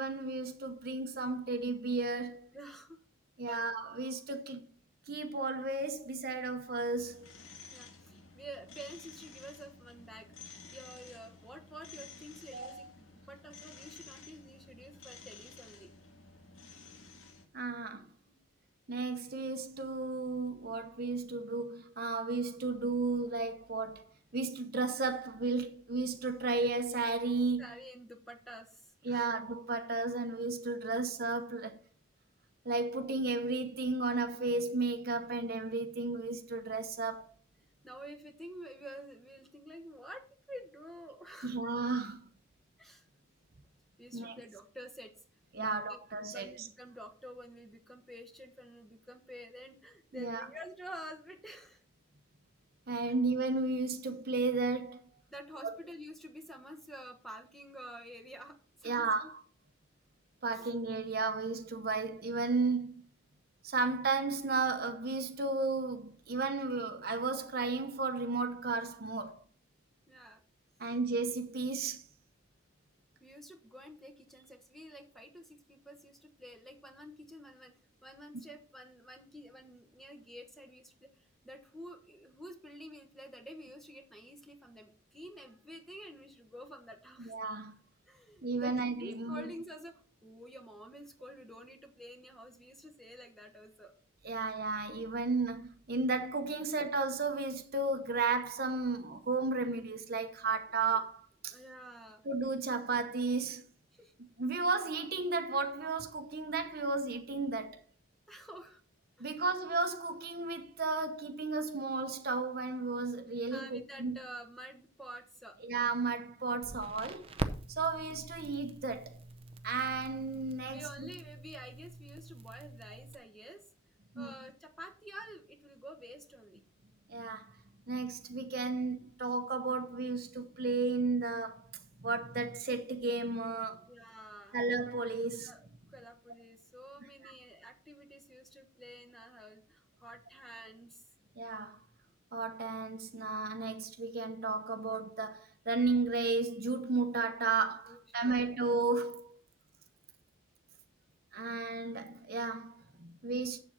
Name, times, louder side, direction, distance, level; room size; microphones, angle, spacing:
voice 1, 0.0-2.5 3.4-4.6 5.1-7.2 12.5-12.9 17.5-18.1 18.9-24.0 24.3-27.7 29.0-31.7 32.6-37.3 41.4-42.2 44.1-44.4 45.5-46.7 50.1-50.4 52.9-55.0 55.6-55.8 58.8-59.4 60.4-62.9 63.6-69.4 70.8-72.0 87.2-87.7 88.4-89.5 94.2-101.6 102.2-103.6 104.4-107.8 109.2-114.2 115.6-117.3 117.7-119.2 119.6-121.1 124.1-124.3 127.1-127.5 127.9-131.7 132.0-133.9 134.5-135.5 137.2-137.3 141.4-141.8 142.3-149.3 151.3-153.6, right 3 dB, 50° right, 0.9 m, -34 dB
voice 2, 2.5-3.0 3.5-3.6 7.7-10.3 10.7-15.9 18.2-18.4 27.6-29.3 37.6-41.6 42.8-43.1 44.0-45.1 45.6-46.0 46.3-51.8 55.3-59.3 60.5-60.7 70.1-70.4 73.2-77.7 78.0-87.3 88.1-93.9 101.5-102.2 103.9-104.1 108.3-108.8 109.2-109.3 113.5-115.6 117.9-118.0 120.7-123.6 124.2-126.6 133.9-134.6 135.4-141.0 147.9-148.5, right 1 dB, ahead, 1.3 m, -50 dB
Road Works and Jackhammer, 6.9-17.4, left 4 dB, 90° left, 2.0 m, -53 dB
Crackle, 116.6-123.1, right 2 dB, 30° right, 0.6 m, -44 dB
7.8 x 7.3 x 5.8 m
head